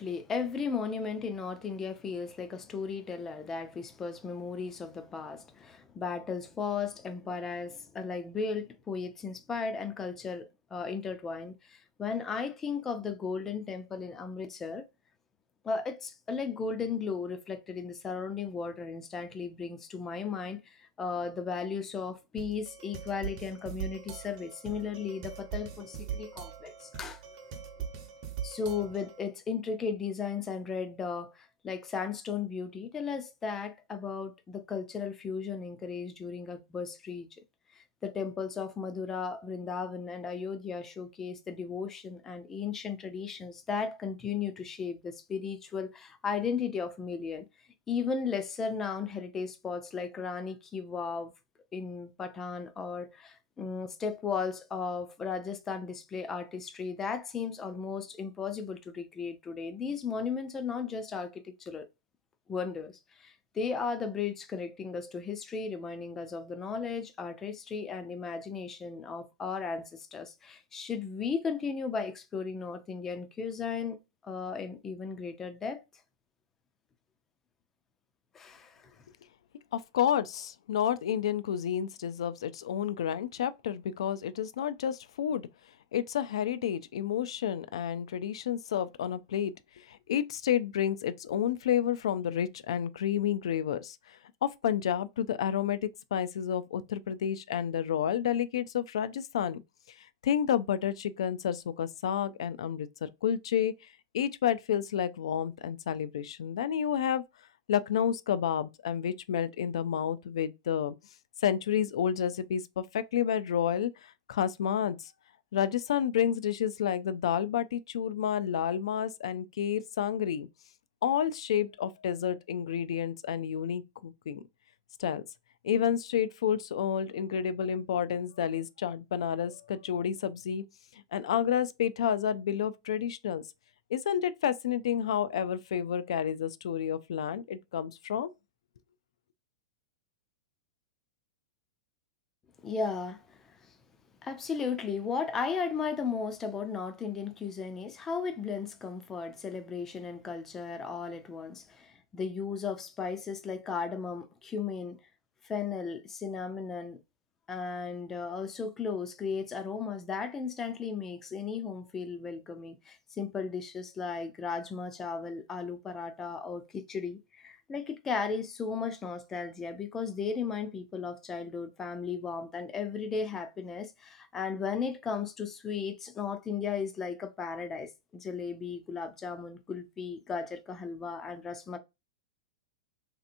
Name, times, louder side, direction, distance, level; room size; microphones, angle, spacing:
voice 1, 0.0-14.8 15.6-27.2 28.4-37.3 37.7-47.5 47.9-51.3 51.7-61.9 62.5-74.0 74.2-75.8 78.3-78.9 142.6-143.7 144.2-155.0 155.4-157.0 157.5-181.8, left 5 dB, 10° left, 0.3 m, -35 dB
sound 1, 22.4-29.2, right 8 dB, 35° right, 0.7 m, -41 dB
voice 2, 79.7-85.5 85.9-89.5 89.9-94.0 94.4-99.6 100.2-103.7 104.1-107.2 107.7-110.9 111.4-115.0 115.5-120.5 121.0-124.4 125.0-125.2 125.6-130.6 131.1-133.4 133.9-138.3, left 9 dB, 85° left, 0.3 m, -30 dB
3.3 x 2.8 x 2.5 m
supercardioid pair, 170°, 3 cm